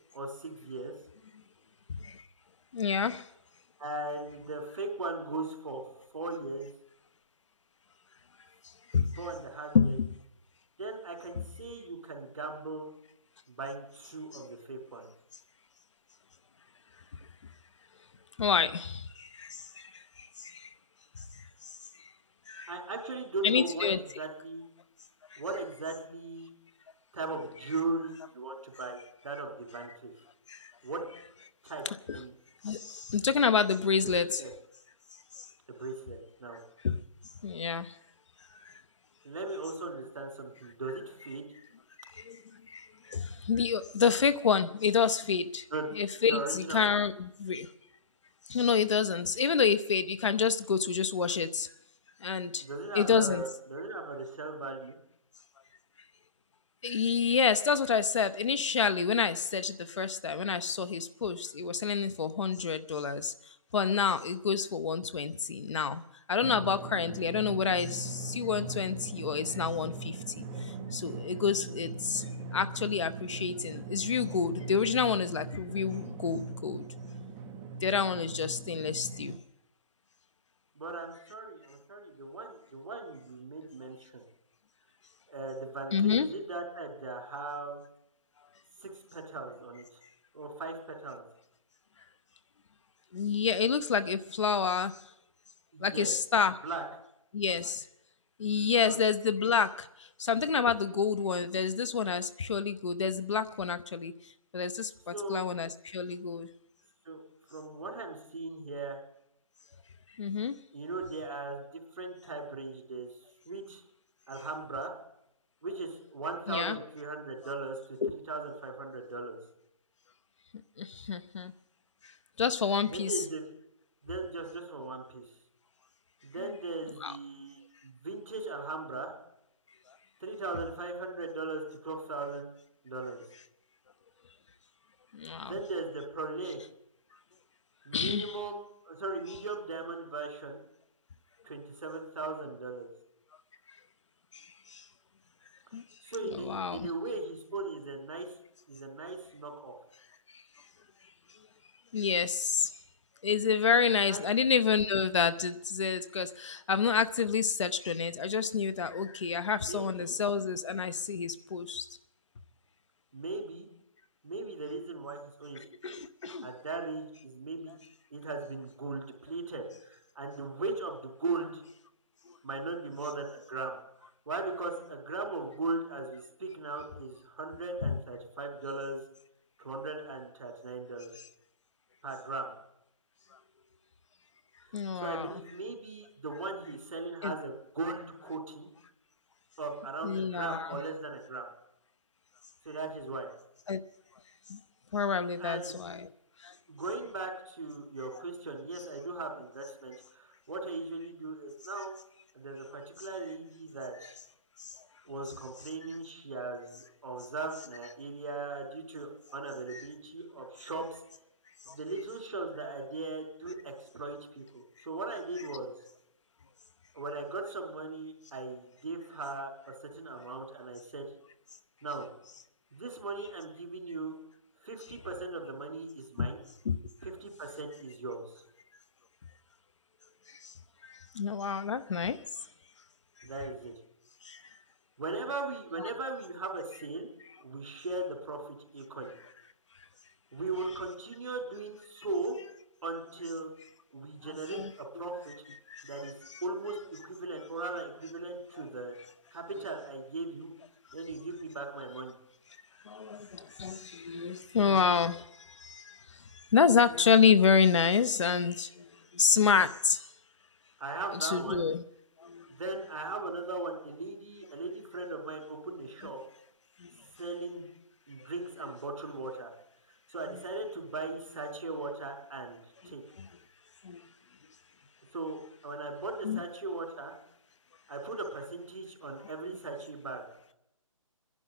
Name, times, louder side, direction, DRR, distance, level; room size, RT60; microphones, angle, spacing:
voice 1, 0.1-1.0 3.8-6.7 9.2-10.0 10.8-12.9 13.5-15.1 22.7-23.9 24.2-24.6 25.4-26.5 27.1-30.1 30.8-31.0 31.6-31.8 32.1-32.3 34.0-34.1 34.4-34.5 35.7-36.6 39.2-41.5 45.7-45.9 46.3-46.8 52.6-55.0 80.7-84.2 85.3-87.9 88.8-89.8 90.3-91.2 95.7-96.1 96.6-96.8 98.8-99.0 100.9-101.0 105.1-105.5 107.1-107.2 107.5-109.0 110.7-113.1 113.5-113.8 114.3-114.9 115.6-117.8 118.1-119.4 122.9-123.5 124.0-125.2 126.2-129.1 130.2-132.5 132.8-133.2 135.4-136.6 137.8-140.6 141.4-142.9 146.0-148.3 148.7-149.7 154.1-154.3 159.0-160.1 163.1-163.7 164.2-165.6 166.4-167.8 168.1-171.7 172.4-173.8 174.3-179.0 179.6-181.2 182.0-182.5 184.7-188.7 189.6-191.5 192.6-193.3 195.4-195.8 196.7-202.0 202.3-204.2 205.0-211.0 211.7-215.7 216.9-221.1 221.8-222.1 222.7-224.1 224.6-226.4 227.0-228.2 233.2-233.7 235.0-237.1 237.4-239.2 240.3-242.5 242.8-243.5 243.9-245.3 245.8-246.1 246.4-249.0 249.3-250.5 250.9-252.1 260.8-261.7 262.5-266.2 267.2-267.7 268.1-269.5 270.1-272.6 272.8-273.0 275.1-277.1 277.9-280.2, right 3 dB, 70° right, 2 dB, 3.9 m, -38 dB
voice 2, 1.9-2.2 2.7-3.3 8.9-9.2 9.7-10.1 18.4-20.7 21.1-21.2 21.6-22.1 22.5-22.7 23.4-24.0 25.3-25.4 30.5-30.7 32.1-32.2 32.6-34.4 35.3-35.5 36.8-37.0 37.4-38.0 38.6-38.7 42.0-45.7 46.0-47.7 48.5-51.7 52.2-52.6 52.9-53.4 56.8-63.3 63.7-66.0 66.3-72.2 72.5-76.9 77.8-79.4 85.9-86.3 93.1-95.0 95.8-96.6 97.3-97.9 98.4-104.1 104.5-106.5 110.2-110.6 116.5-116.8 118.0-118.1 120.8-121.5 122.4-123.1 127.0-127.1 135.1-135.5 137.9-138.4 144.3-144.8 145.7-145.8 146.3-146.9 150.3-150.4 151.9-152.7 153.2-161.9 165.8-166.5 172.3-172.4 177.8-177.9 184.7-185.3 187.2-187.3 190.0-190.8 193.7-193.8 194.5-194.6 194.9-196.1 196.4-196.5 204.6-204.7 209.7-209.8 211.7-211.8 226.2-226.3 226.6-226.8 230.3-230.5 230.8-232.2 234.2-234.4 244.2-244.7 245.7-245.8 252.8-260.1 261.1-261.8 262.2-262.5 266.8-266.9 273.2-273.3 273.8-274.0 276.2-276.4, left 6 dB, 60° left, 12 dB, 0.8 m, -29 dB
Drum, 66.4-79.4, right 3 dB, 15° right, 0.6 m, -40 dB
27.5 x 11.0 x 4.0 m, 0.82 s
figure-of-eight pair, 145°, 18 cm